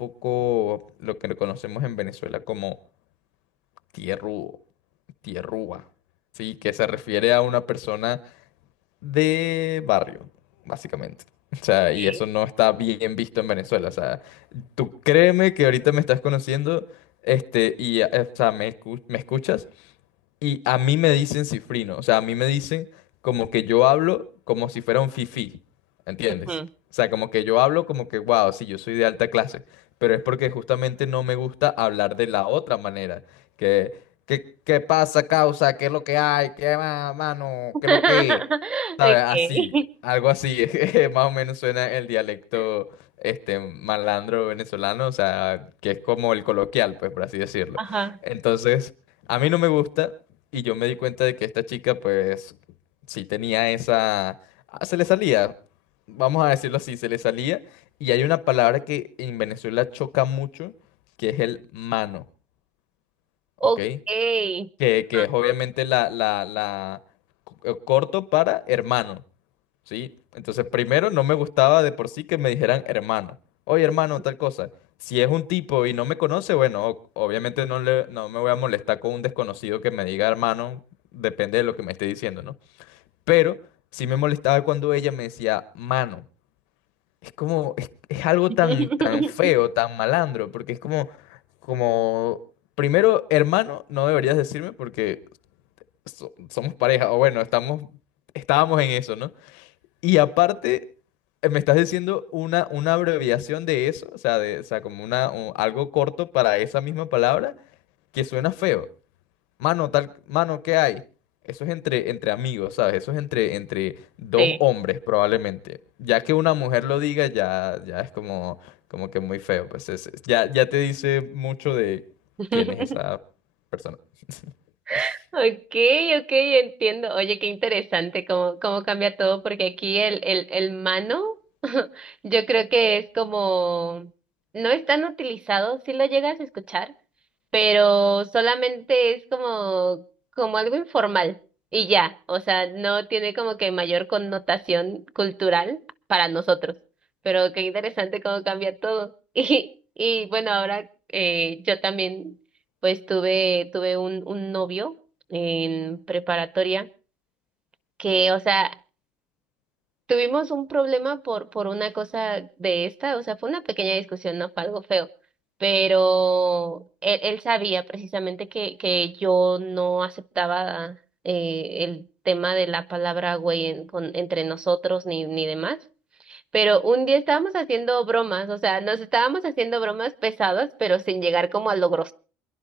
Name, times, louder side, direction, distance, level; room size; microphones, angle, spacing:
voice 1, 0.0-2.7 3.9-4.5 5.2-5.8 6.4-8.2 9.0-10.2 10.7-11.1 11.5-16.8 17.2-19.6 20.4-22.9 23.2-25.5 26.1-26.5 26.9-29.6 30.0-33.2 33.6-33.9 34.3-38.4 39.0-39.7 40.0-42.9 43.2-47.8 48.2-48.9 49.3-50.1 50.5-52.5 53.1-54.3 54.8-55.5 56.1-57.6 58.0-60.7 61.2-62.2 63.8-64.0 64.8-67.0 67.6-69.2 69.9-70.1 70.3-73.3 73.7-74.7 75.1-80.8 81.1-82.5 83.3-83.6 83.9-86.2 87.2-91.1 91.7-92.4 92.8-95.2 96.2-97.9 98.3-99.6 100.0-100.8 101.4-107.5 108.1-108.9 109.6-111.0 111.5-113.9 114.2-118.5 118.9-122.0 122.5-123.2 123.8-124.0 124.3-124.4, left 16 dB, 90° left, 0.8 m, -23 dB
voice 2, 37.9-39.9 47.8-48.2 63.6-63.8 64.1-64.7 65.1-65.2 88.6-89.5 114.4-114.6 122.4-123.0 124.9-131.3 131.6-134.1 134.5-136.9 137.5-140.0 140.4-141.4 141.7-145.8 146.1-146.8 147.2-149.7 150.0-150.9 151.1-152.4 152.8-155.0 155.3-156.9 158.0-158.7 160.1-165.1 165.6-171.0 171.2-175.8 176.3-182.1, right 4 dB, 20° right, 0.6 m, -23 dB
28.0 x 11.0 x 2.6 m
cardioid pair, 145°, 5 cm